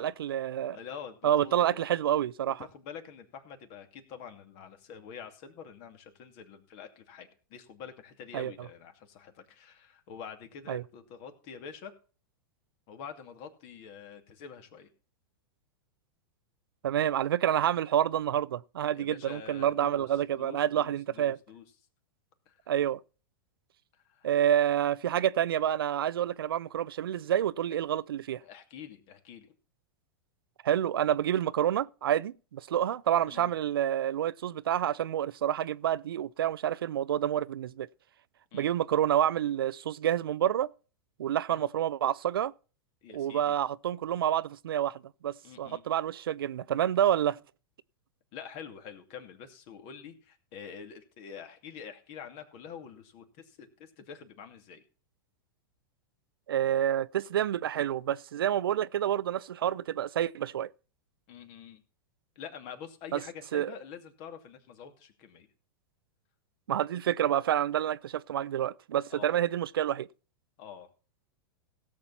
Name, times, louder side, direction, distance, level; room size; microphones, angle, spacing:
voice 1, 0.0-0.8 1.2-2.7 8.3-8.5 10.7-10.8 16.8-21.4 22.7-23.0 24.2-28.4 30.6-37.9 38.5-40.7 41.2-42.5 43.1-47.4 56.5-60.7 63.1-63.2 63.5-63.7 66.7-70.1, right 10 dB, 80° right, 0.5 m, -28 dB
voice 2, 0.7-1.8 2.4-11.9 12.9-14.9 18.9-20.1 20.3-21.6 22.5-22.7 23.9-24.3 28.4-29.5 33.3-33.5 38.5-38.7 41.5-41.7 43.0-43.6 45.4-45.8 48.3-54.8 61.3-61.8 62.4-65.5 69.1-69.4 70.6-70.9, left 7 dB, 50° left, 2.5 m, -46 dB
17.0 x 7.5 x 4.2 m
hypercardioid pair, 110°, 12 cm